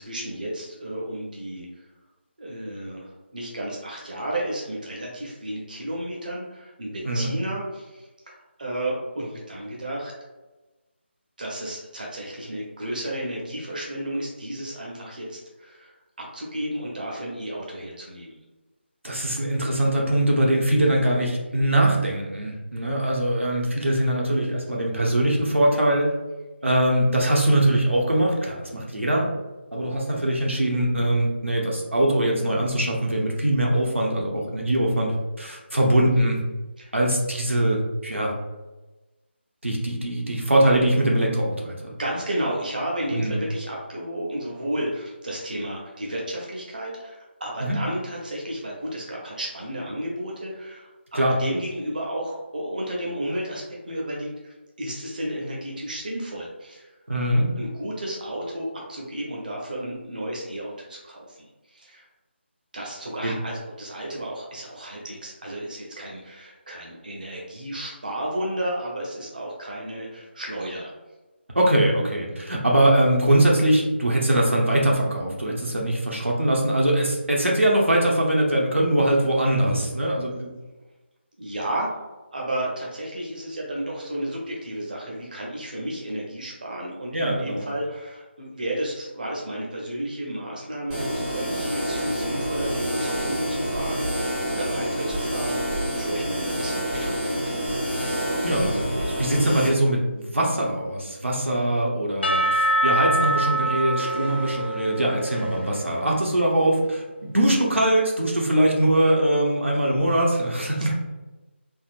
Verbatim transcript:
zwischen jetzt, äh, und die, äh, nicht ganz acht Jahre ist, mit relativ wenig Kilometern, 'n Mhm. Benziner, äh, und mir dann gedacht dass es tatsächlich 'ne größere Energieverschwendung ist, dieses einfach jetzt abzugeben und dafür 'n E-Auto herzunehmen. Das ist 'n interessanter Punkt, über den viele dann gar nicht nachdenken, ne? Also, ähm, viele sehen dann natürlich erst mal den persönlichen Vorteil. Ähm, das hast du natürlich auch gemacht. Klar, das macht jeder. Aber du hast dann für dich entschieden, ähm, ne, das Auto jetzt neu anzuschaffen, wäre mit viel mehr Aufwand, also auch Energieaufwand verbunden als diese, ja die die die die Vorteile, die ich mit dem Elektroauto hätte. Ganz genau. Ich habe in dem Fall Mhm. wirklich abgewogen, sowohl das Thema die Wirtschaftlichkeit, aber Mhm. dann tatsächlich weil gut, es gab halt spannende Angebote, aber Klar. demgegenüber auch u unter dem Umweltaspekt mir überlegt: „Ist es denn energetisch sinnvoll?“ Mhm. 'N gutes Auto abzugeben und dafür 'n neues E-Auto zu kaufen. Das sogar ha also das Alte war auch ist auch halbwegs also ist jetzt kein kein Energiesparwunder, aber es ist auch keine Schleuder. Okay, okay. Aber, ähm, grundsätzlich, du hättest ja das dann weiterverkauft. Du hättest es ja nicht verschrotten lassen. Also, es es hätte ja noch weiterverwendet werden können, nur halt woanders, ne? Also d Ja, aber tatsächlich ist es ja dann doch so 'ne subjektive Sache. Wie kann ich für mich Energie sparen? Und Ja, in dem genau. Fall wäre das f war das meine persönliche Maßnahme sogar ich hielte es für sinnvoller, lieber zu Kunden zu fahren oder weiterzufahren, bevor ich mir 'n neues Auto anschaffe. Ja, natürlich. Wie sieht's denn bei dir so mit Wasser aus? Wasser oder ja, Heizen haben wir schon geredet, Strom haben wir schon geredet. Ja, erzähl mal beim Wasser. Achtest du darauf? Duschst du kalt? Duschst du vielleicht nur, ähm, einmal im Monat?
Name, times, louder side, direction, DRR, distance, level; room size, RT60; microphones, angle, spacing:
voice 1, 0.0-1.7 2.4-10.1 11.4-18.4 36.8-36.9 42.0-56.9 57.6-62.1 62.7-70.9 81.4-81.9 82.3-97.4 110.8-110.9, right 1 dB, 45° right, -3 dB, 0.6 m, -32 dB
voice 2, 19.0-26.1 26.6-29.3 29.7-36.4 36.9-38.3 39.6-41.9 43.1-43.4 47.6-47.8 51.1-51.4 57.1-57.5 63.2-63.3 71.5-80.5 87.1-87.7 98.4-110.9, right 1 dB, 85° right, -2 dB, 0.7 m, -22 dB
electric sound, 90.9-99.7, equal, 5° right, 0.3 m, -27 dB
Percussion / Church bell, 102.2-106.4, right 1 dB, 60° left, 0.4 m, -25 dB
3.4 x 2.0 x 2.5 m, 1.1 s
figure-of-eight pair, 160°, 7 cm